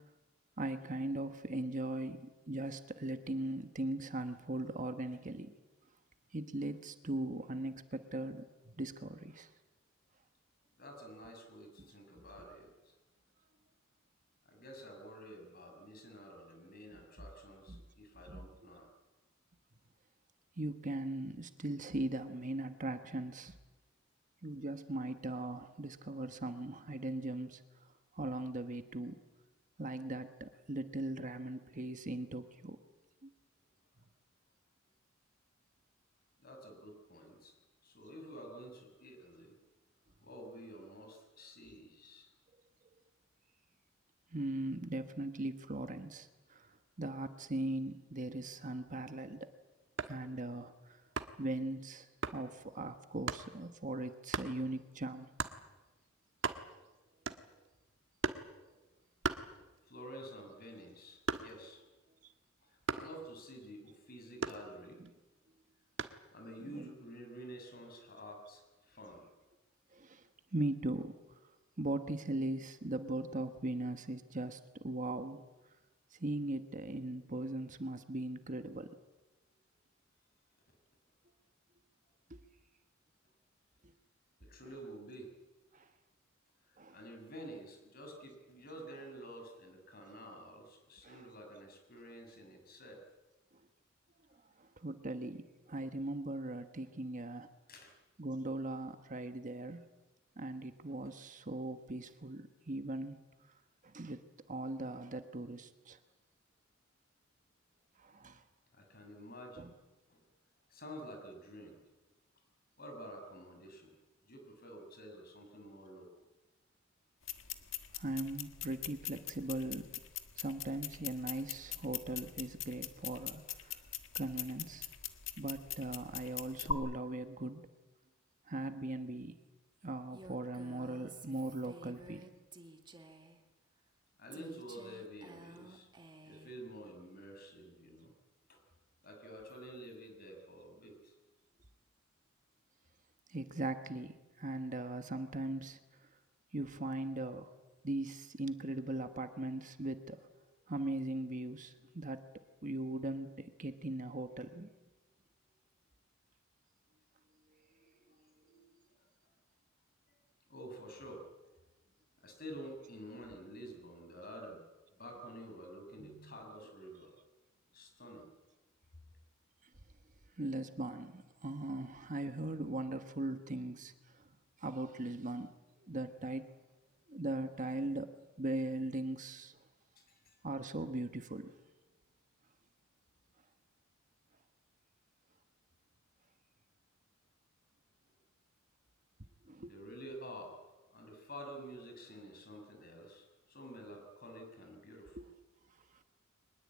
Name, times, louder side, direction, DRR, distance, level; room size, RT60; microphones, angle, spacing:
voice 1, 0.6-5.5 6.3-9.5 11.8-11.9 17.7-17.8 18.3-18.4 20.6-23.5 24.4-27.9 28.1-29.2 29.8-32.8 33.2-33.3 44.3-49.5 50.1-51.0 51.4-55.3 58.3-58.4 62.2-62.3 65.0-65.1 66.7-66.9 69.9-71.4 71.8-75.4 76.1-78.9 82.3-82.4 83.8-83.9 85.7-85.9 86.8-86.9 91.0-91.3 94.6-97.5 98.2-99.9 100.4-103.2 103.8-104.2 104.5-106.0 108.0-108.4 109.6-109.7 117.9-119.9 120.4-123.8 124.1-124.9 125.4-127.6 128.5-129.4 129.8-132.2 143.3-146.1 146.5-147.5 147.8-150.2 150.7-152.2 152.6-154.7 170.4-174.3 174.6-175.5 175.8-176.5 177.1-178.1 178.4-179.6 180.4-181.5 189.4-189.9 195.2-195.3, right 2 dB, 40° right, 9 dB, 1.3 m, -39 dB
voice 2, 10.8-12.9 14.4-18.9 36.4-37.5 37.8-39.6 40.2-42.3 59.9-61.8 62.7-65.0 66.3-69.3 84.4-85.3 86.7-93.0 94.3-94.4 97.7-97.9 100.8-100.9 108.7-109.8 110.1-110.2 110.7-111.8 112.8-113.9 114.2-116.1 134.2-135.9 136.2-138.1 138.5-138.6 139.0-141.1 157.7-158.0 158.4-159.1 160.1-160.2 160.5-161.2 162.2-164.6 164.9-167.1 167.7-168.3 180.0-180.4 189.7-190.6 190.9-195.2, equal, 50° left, 4 dB, 6.3 m, -50 dB
sound 1, 49.8-50.3 51.2-51.5 52.2-52.4 53.3-53.5 54.3-54.6 55.4-55.6 56.1-56.2 56.3-56.9 57.3-57.7 58.2-58.5 59.2-60.0 60.4-61.7 62.9-63.2 64.4-65.1 66.0-66.3, right 4 dB, 70° right, 1.4 m, -38 dB
sound 2, 117.2-126.7, left 9 dB, 80° left, 1.6 m, -42 dB
Female speech woman speaking, 130.1-133.4 134.3-136.5, right 2 dB, 25° right, 2.0 m, -54 dB
23.5 x 20.5 x 8.6 m, 1.1 s
head